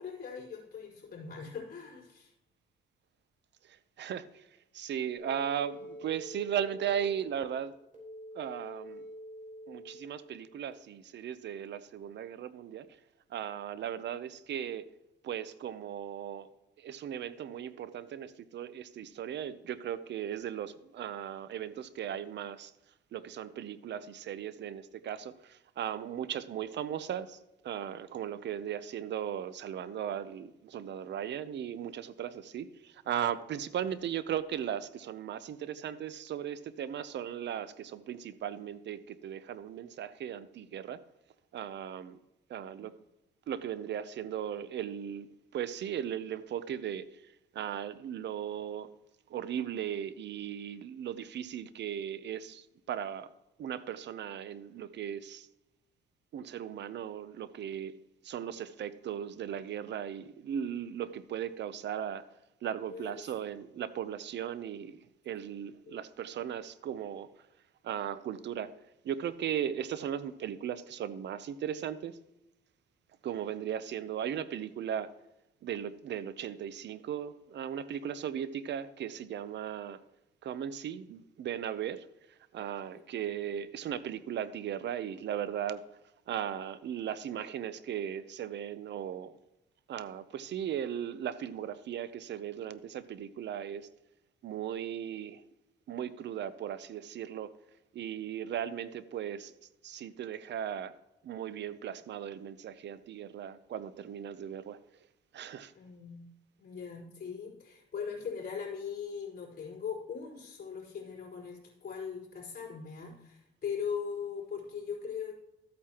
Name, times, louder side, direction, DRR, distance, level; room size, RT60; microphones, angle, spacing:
voice 1, 0.0-2.3 42.6-42.9 62.9-63.3 65.9-66.1 82.8-83.0 105.7-106.2 106.6-115.3, left 6 dB, 50° left, -4 dB, 4.2 m, -40 dB
voice 2, 3.7-4.4 4.7-7.7 8.3-9.0 9.7-12.9 13.3-14.9 15.2-16.5 16.8-22.7 23.1-27.4 27.6-41.0 41.5-42.2 42.5-42.9 43.5-47.1 47.5-48.9 49.3-53.3 53.6-55.5 56.3-58.0 58.2-62.2 62.6-67.3 67.8-68.7 69.0-72.2 73.2-75.1 75.6-80.0 80.4-82.0 82.5-85.8 86.3-89.4 89.9-93.9 94.4-95.4 95.9-97.5 97.9-99.5 99.8-100.9 101.2-104.8 105.3-105.7, right 9 dB, 65° right, 14 dB, 0.7 m, -37 dB
sound 1, 5.2-10.7, equal, 40° right, 4.2 m, -47 dB
13.5 x 8.6 x 3.0 m, 0.89 s
cardioid pair, 90°, 20 cm